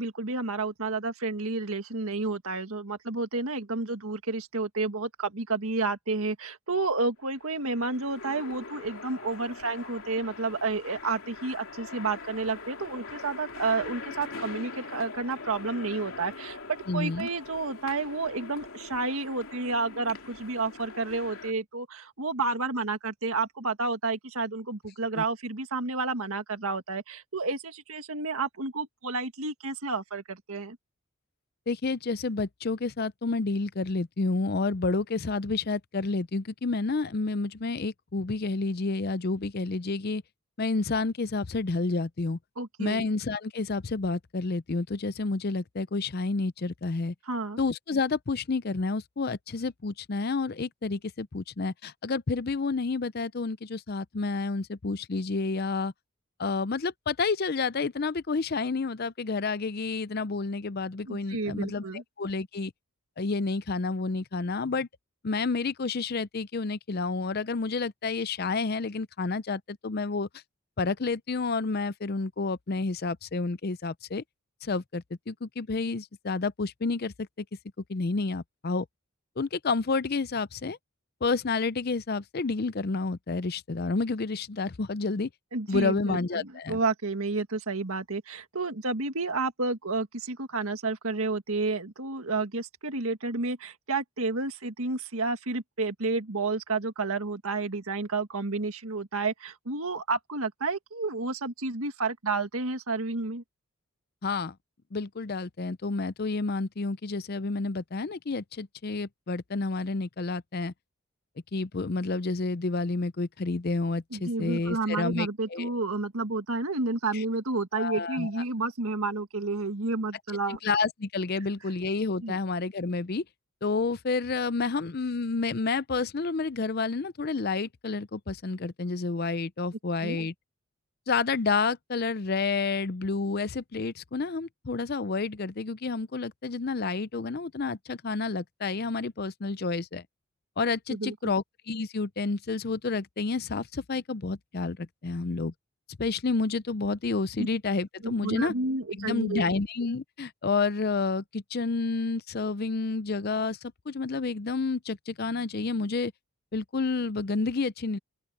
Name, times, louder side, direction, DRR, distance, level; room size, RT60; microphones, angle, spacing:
voice 1, 0.0-16.6 16.9-30.8 42.6-43.1 47.3-47.6 61.1-62.0 85.5-103.4 114.1-120.6 122.2-122.4 130.0-130.2 140.9-141.3 147.4-147.5 148.0-149.5, right 3 dB, 75° right, 1.8 m, -30 dB
sound 1, 7.2-21.5, left 4 dB, 70° left, 3.1 m, -43 dB
voice 2, 16.9-17.3 25.1-25.2 31.7-40.2 40.6-42.4 42.8-47.1 47.6-55.9 56.4-62.7 63.2-64.9 65.2-70.3 70.8-74.2 74.6-77.3 77.9-78.9 79.4-80.8 81.2-85.3 85.7-86.8 104.2-104.5 104.9-110.7 111.5-115.7 117.1-117.2 117.7-118.4 120.6-123.2 123.6-130.3 131.1-140.0 140.6-145.5 146.0-148.5 149.0-156.1 156.5-158.0, left 3 dB, 45° left, 0.5 m, -30 dB
open air
head